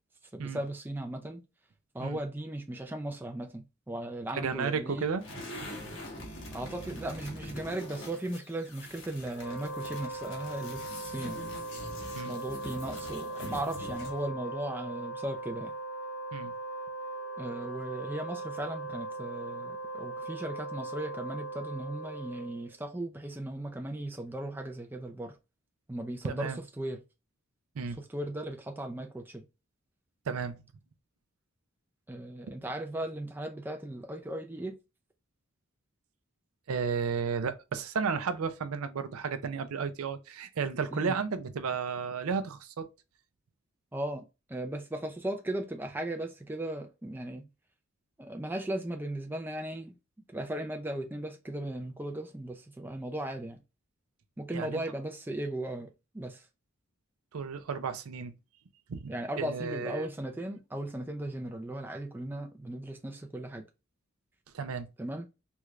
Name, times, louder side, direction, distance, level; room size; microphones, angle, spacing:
voice 1, 0.3-1.4 1.9-5.1 6.5-11.4 12.3-15.7 17.4-25.3 25.9-27.0 27.9-29.4 32.1-34.8 40.9-41.2 43.9-47.5 48.2-49.9 50.3-53.6 54.4-56.5 59.1-63.6 65.0-65.3, right 1 dB, 10° right, 0.4 m, -37 dB
voice 2, 4.3-5.2 5.6-5.7 12.1-12.3 16.3-16.5 26.2-26.6 27.8-28.0 30.3-30.6 36.7-42.8 54.5-54.8 57.3-58.3 58.9-60.1 64.5-64.9, right 5 dB, 85° right, 0.5 m, -33 dB
sound 1, 5.2-14.3, left 1 dB, 60° left, 1.1 m, -44 dB
Wind instrument woodwind instrument, 9.3-22.7, right 2 dB, 90° left, 0.7 m, -39 dB
3.4 x 3.1 x 2.3 m
head